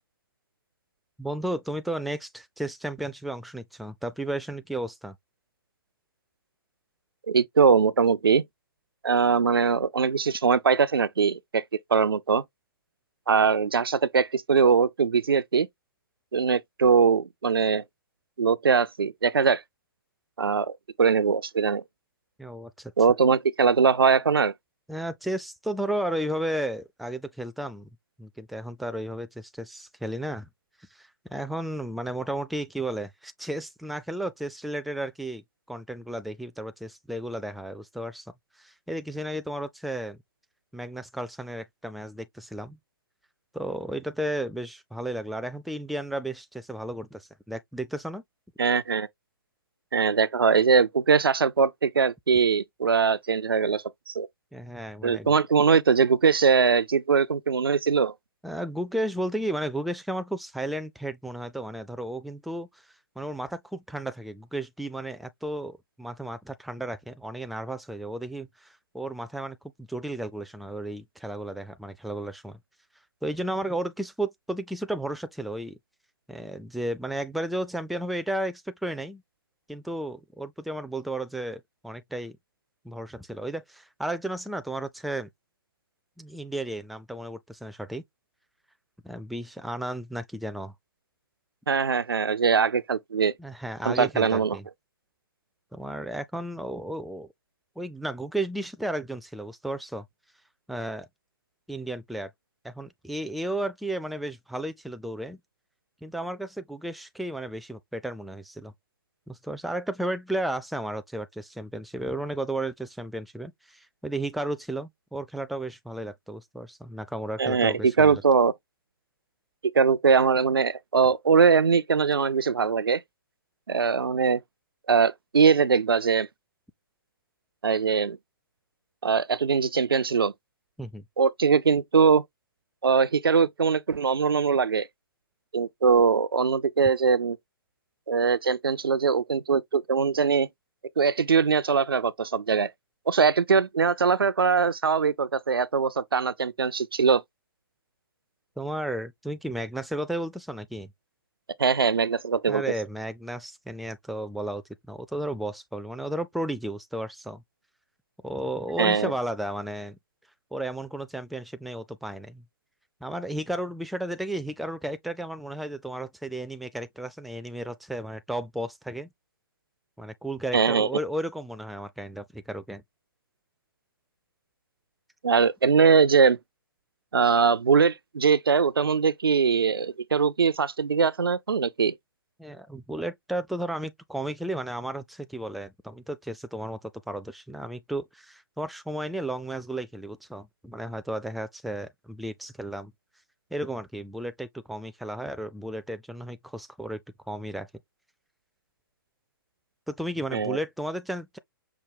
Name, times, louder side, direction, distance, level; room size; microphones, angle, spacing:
voice 1, 1.2-5.2 22.4-22.9 24.9-27.9 28.2-30.5 30.9-35.4 35.7-38.3 38.6-40.2 40.7-42.8 43.5-48.2 54.5-55.3 58.4-62.8 63.2-72.6 73.2-75.8 76.3-79.2 79.7-82.4 82.8-85.3 86.2-88.0 89.0-90.7 93.4-94.7 95.7-97.3 97.8-100.0 100.7-101.1 101.7-102.3 102.6-105.4 106.0-108.7 109.3-118.2 130.8-131.0 148.6-150.9 152.5-157.4 158.2-160.0 160.5-162.4 163.0-169.1 170.0-172.8 182.4-192.9 193.5-197.0 197.3-197.7 199.9-201.4, right 1 dB, ahead, 0.3 m, -33 dB
voice 2, 7.3-8.4 9.0-11.6 11.9-12.4 13.3-15.7 16.3-17.8 18.4-19.6 20.4-21.8 23.0-24.5 48.6-49.1 49.9-54.3 55.0-58.1 91.7-93.3 93.8-94.6 117.4-118.5 119.7-123.0 123.7-124.4 124.9-126.3 127.6-128.2 129.0-130.3 131.2-132.2 132.8-134.9 135.5-137.4 138.1-140.5 141.0-142.7 143.1-147.2 151.6-152.6 158.8-159.1 170.5-170.9 175.2-176.4 177.1-181.9 200.3-200.6, right 5 dB, 90° right, 0.4 m, -22 dB
5.8 x 2.2 x 3.6 m
hypercardioid pair, 125°, 12 cm